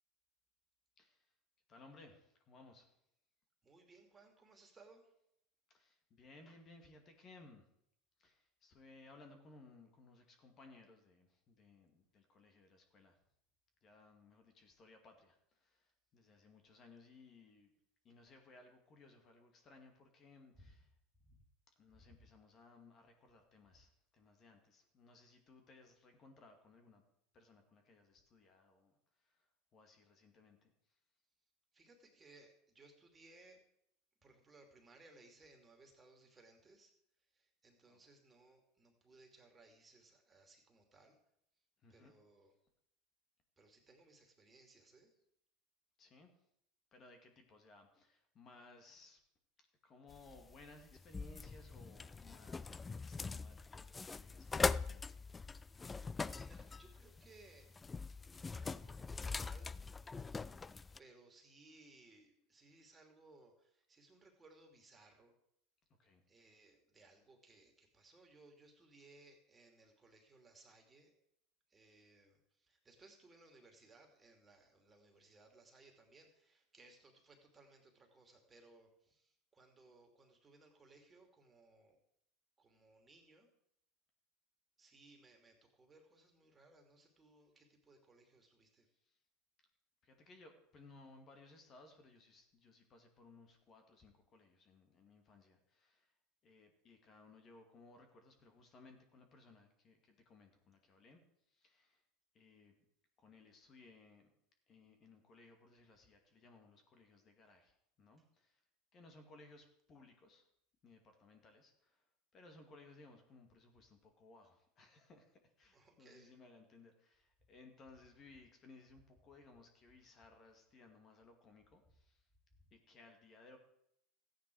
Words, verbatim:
¿Qué tal, hombre? ¿Cómo vamos? Muy bien, Juan, ¿cómo has estado? Bien, bien, bien. Fíjate que mm, estuve hablando con, un- con unos ex compañeros de, de- del colegio, de la escuela. Ya, mejor dicho, historia patria, desde hace muchos años y, y no sé, fue algo curioso, fue algo extraño porque mm, nos empezamos a, a recordar temas, temas de antes. No sé si tú te hayas reencontrado con alguna persona con la que hayas estudiado o, o así recientemente. Fíjate que yo estudié, por ejemplo, la primaria la hice en nueve estados diferentes, Wow. entonces no, no pude echar raíces a- así como tal, Ujú. pero, pero sí tengo mis experiencias, ¿eh? Sí, pero ¿de qué tipo? O sea, más como buenas experiencias o más traumáticas que tú digas como, uy, no. Mira, yo creo que no como tal, pero sí, sí es algo, sí es un recuerdo bizarro Ok, eh, de algo que, que pasó. Yo, yo estudié en el colegio La Salle. eh, Después estuve en la universidad, en la, en la Universidad La Salle también, que esto fue totalmente otra cosa. Pero cuando, cuando estuve en el colegio como, como niño, sí, me, me tocó ver cosas muy raras. No sé tú qué tipo de colegio estuviste. fíjate que yo, pues no en varios estados, pero yo sí, yo sí pasé por unos cuatro o cinco colegios en, en mi infancia. Eh, y de cada uno llevo como recuerdos, pero justamente con la persona que, que te comento, con la que hablé, eh, con él estudié eh, en un colegio, por decirlo así, aquí le llamamos los colegios de garaje, ¿no? Que no son colegios públicos ni departamentales, pero son colegios, digamos, con un presupuesto un poco bajo. Ok, No sé si me haga entender. Entonces viví experiencias un poco, digamos, que bizarras, tirando más a lo cómico, y que al día de hoy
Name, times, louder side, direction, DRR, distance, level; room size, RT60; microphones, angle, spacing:
voice 1, 1.0-1.3 1.7-3.0 5.7-7.7 8.2-13.2 13.8-17.7 18.0-20.9 21.8-27.0 27.3-31.0 37.9-38.1 41.8-42.1 46.0-46.5 46.9-49.2 49.8-55.4 66.0-66.2 89.0-89.2 90.0-96.1 96.4-101.2 101.5-102.0 102.3-102.8 103.2-104.3 104.7-108.6 108.9-110.5 110.8-112.1 112.3-122.3 122.7-123.6, left 3 dB, 40° left, 5 dB, 2.1 m, -62 dB
voice 2, 3.6-5.1 20.5-20.7 21.2-21.4 21.9-22.1 31.7-33.6 34.2-36.9 37.3-41.2 41.9-42.5 43.6-45.1 55.5-55.7 56.2-57.7 58.5-59.7 60.0-60.5 61.0-65.3 66.3-71.1 71.7-82.1 82.6-83.5 84.8-88.9 115.7-116.3 122.6-122.7, right 2 dB, 20° right, 3 dB, 2.8 m, -64 dB
sound 1, 50.1-61.0, left 4 dB, 20° left, 0.4 m, -42 dB
14.0 x 9.3 x 4.7 m, 0.74 s
hypercardioid pair, 90°, 0 cm